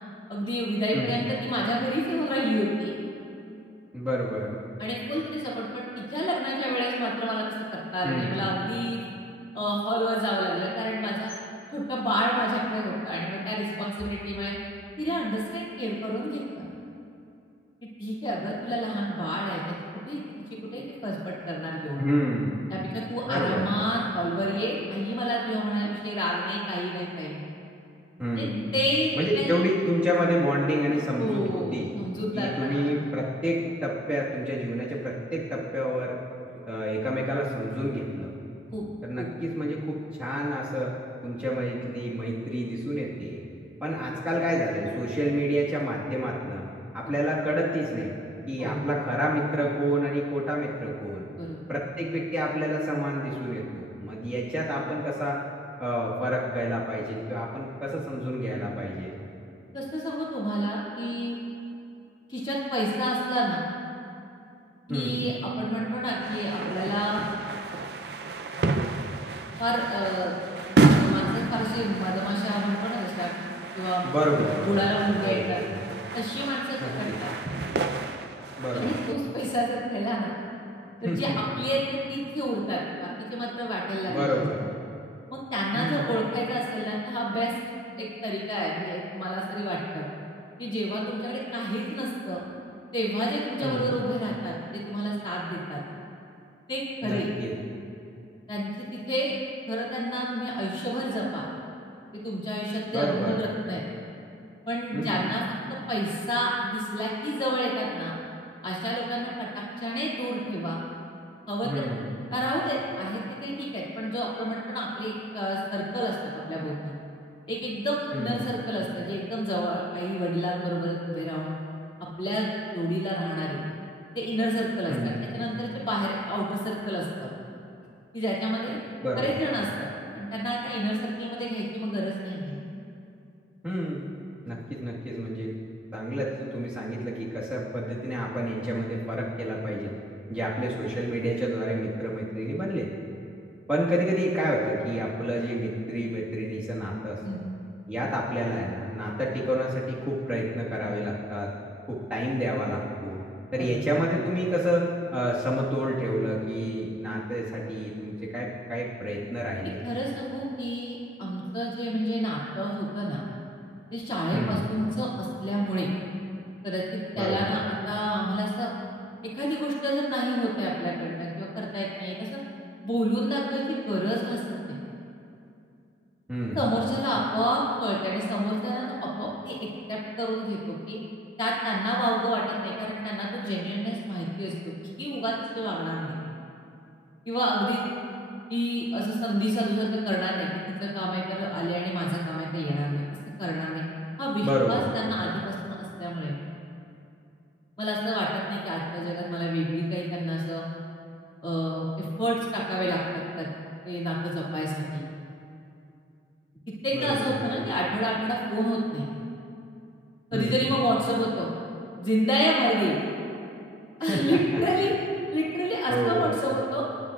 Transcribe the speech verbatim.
अगदी हं, हं, विदाईपर्यंत हं. ती माझ्या घरीच येऊन राहिली होती. बरोबर. आणि फुल तिने सपोर्ट. पण तिच्या लग्नाच्या वेळेस मात्र मला तसं करता आलं नाही. मला हं. अगदीच अ, हॉलवर जावं लागलं. कारण माझं छोटं बाळ माझ्याकडे होतं आणि मग त्या रिस्पॉन्सिबिलिटीमुळे तिने अंडरस्टँड के करून घेतलं. की ठीक आहे, अगं तुला लहान बाळ आहे, तर ती कुठे तिची कुठे कसबट करणार येऊन. हं. त्यापेक्षा तू बरोबर. आरामात हॉलवर ये. काही मला तुझ्या म्हणण्याविषयी राग नाही, काही नाही, काही नाही. म्हणजे हं. ते जे म्हणजे काही तेवढी तुमच्यामध्ये बॉन्डिंग आणि हो, समजूत हो. होती, की समजूतदारपणा तुम्ही होता. प्रत्येक टप्प्यात तुमच्या जीवनाच्या प्रत्येक टप्प्यावर अ, एकमेकाला समजून घेतलं. खूप, तर खूप. नक्कीच म्हणजे खूप छान असं तुमच्यामधली मैत्री दिसून येते. पण आजकाल काय झालंय सोशल मीडियाच्या माध्यमातनं आपल्याला कळतच नाही, की हो, आपला हो. खरा मित्र कोण आणि खोटा मित्र कोण? बरोबर. प्रत्येक व्यक्ती आपल्याला समान दिसून येतो. मग याच्यात आपण कसा अ, फरक केला पाहिजे किंवा आपण कसं समजून घ्यायला पाहिजे? कसं सांगू तुम्हाला, की खिशात पैसा असला ना हं. की आपण म्हणतो ना, की आपल्याला फार अ, माणसं फारशी मधमाशा म्हणतो ना तशा किंवा बरोबर, बरोबर. बुडाला मुंग्या हो, येतात. हो. तशी माणसं नक्कीच. पकडतात. आणि बरोबर. तोच पैसा जर नेला ना, तर जे आपली आहेत तीच ही उरतात. बाकीचे मात्र वाटेल लागलेले बरोबर. असतात. मग त्यांना जर हं. ओळखायचं असेल ना, तर हा बेस्ट एक तरीका आहे. म्हणजे मला तरी वाटतं, की जेव्हा तुमच्याकडे काहीच नसतं, तेव्हा जे हं. तुमच्याबरोबर उभे राहतात, ते तुम्हाला साथ देतात, ते खरे. नक्कीच. त्यांची तिथे खरं त्यांना तुम्ही आयुष्यभर जपा. ते तुमच्या आयुष्यातले अनमोल बरोबर. रत्न आहेत. पण हं. ज्यांना फक्त पैसा दिसला की जवळ येतात ना, अशा लोकांना कटाक्षाने दूर ठेवा. हवं तर हं. राहू देत, आहेत ते काही ठीक आहेत. पण जो आपण म्हणतो ना, आपली एक अ, सर्कल असतात आपल्याभोवती. एक एकदम इनर हं. सर्कल असतं, जे एकदम जवळ आई-वडिलांबरोबर उभे राहून आपल्या जोडीला राहणारे. ते इनर सर्कल असतात. हं. त्याच्यानंतरचे बाहेर आउटर सर्कल असतं, की ज्याच्यामध्ये बरेच बरोबर. जण असतात. पण त्यांना आता इनर सर्कलमध्ये घ्यायची मग गरज नाहीये. हं. नक्कीच, नक्कीच. म्हणजे चांगलंच तुम्ही सांगितलं, की कशा पद्धतीने आपण यांच्यामध्ये फरक केला पाहिजे, जे आपले सोशल मीडियाच्याद्वारे मित्र-मैत्रिणी बनलेत. पण कधी-कधी काय होतं, की आपलं जे मित्री-मैत्रिणीचं नातं हं. असतं, यात आपल्याला आहे ना, नातं टिकवण्यासाठी खूप प्रयत्न करावे लागतात, खूप टाईम द्यावा लागतो. तर खरं. याच्यामध्ये तुम्ही कसं अ, समतोल ठेवलं, की नात्यासाठी तुमचे काय काय प्रयत्न मी राहिले? खरं सांगू, की आमचं जे म्हणजे नातं होतं ना, ते हं. शाळेपासूनचं असल्यामुळे कदाचित त्याला ना बरोबर. आता आम्हाला असं एखादी गोष्ट जर नाही होत आहे आपल्याकडनं किंवा करता येत नाही, कसं बोलून दाखवायची गरज भासत नाही. हं. समोरच्याला आपोआप कळतं आणि समोरच्याला तो आपोआप ते एक्सेप्ट करून घेतो, की त्यात त्यांना वावगं वाटत नाही. कारण त्यांना तो जेन्युइननेस माहिती असतो, की ही उगाचच तो वागणार नाही. किंवा अगदीच ती असं संधी साधूसारखं करणार नाही, की तिचं काम आहे तर आले आणि माझं काम आहे तर येणार नाही, असं करणार नाही. हा विश्वास बरोबर. त्यांना आधीपासून असल्यामुळे मला असं वाटत नाही, की आजच्या जगात मला वेगळी काही त्यांना असं अ, एफर्ट्स टाकावे लागतात त्यात ते नातं जपायसाठी. कित्येकदा असं बरोबर, होतं ना, की बरोबर. आठवडा-आठवडा फोन होत नाही. कधीतरी हं. मग WhatsApp होतं. "जिंदा है या मर गई?" लिटरली, लिटरली असा हो. WhatsApp होतो.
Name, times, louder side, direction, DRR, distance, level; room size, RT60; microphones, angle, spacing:
voice 1, 0.3-2.9 4.8-7.4 7.7-9.0 9.5-11.3 11.7-14.6 15.0-16.7 18.0-19.7 20.1-20.2 20.7-22.0 22.7-27.4 28.3-28.5 28.7-29.6 30.9-32.9 38.7-38.8 39.1-39.3 48.6-48.8 51.4-51.6 59.7-61.4 62.3-63.6 64.9-67.2 69.6-70.3 70.8-73.3 73.8-74.1 74.5-75.6 76.1-77.3 78.7-80.3 81.0-81.3 81.6-84.4 85.3-87.5 88.0-90.0 90.6-92.4 92.9-95.8 96.7-97.3 98.5-99.3 99.7-101.4 102.2-103.8 104.7-105.4 105.7-108.1 108.6-110.8 111.5-111.9 112.3-116.2 116.5-116.9 117.5-121.6 122.2-123.6 124.1-127.3 128.1-128.8 129.1-129.9 130.1-132.6 147.2-147.5 153.6-153.8 159.8-163.2 163.9-165.9 166.6-168.7 169.3-172.4 172.8-174.4 174.7-174.8 176.5-181.0 181.4-184.5 185.0-186.2 187.3-187.8 188.5-193.0 193.4-193.8 194.2-196.3 197.8-200.6 201.4-203.5 203.8-205.0 206.8-209.1 210.3-211.5 212.0-213.0 214.0-215.0 215.3-216.8, equal, 25° left, -6 dB, 2.3 m, -29 dB
voice 2, 0.9-1.2 3.9-4.5 8.0-8.4 22.0-22.6 23.3-23.7 28.2-28.7 29.1-31.9 32.3-36.2 36.7-38.3 39.0-40.9 41.2-43.4 43.8-46.7 46.9-48.1 48.5-51.3 51.7-55.4 55.8-59.1 64.9-65.2 74.0-74.9 75.2-75.8 76.8-77.1 78.6-79.0 81.0-81.4 84.1-84.6 85.7-86.1 93.6-94.0 97.0-97.5 102.9-103.4 104.9-105.3 111.6-112.2 118.1-118.4 124.9-125.2 129.0-129.4 133.6-134.1 134.4-135.5 135.9-139.9 140.3-142.9 143.7-147.2 147.9-151.5 151.9-153.2 153.5-159.9 164.3-164.7 167.1-167.6 176.3-176.7 194.4-194.9 206.9-207.5 210.3-210.6 214.0-214.6 215.9-216.3, equal, 10° right, -8 dB, 1.6 m, -29 dB
sound 1, 66.2-79.1, right 3 dB, 65° right, 0.5 m, -29 dB
26.5 x 10.5 x 2.4 m, 2.6 s
head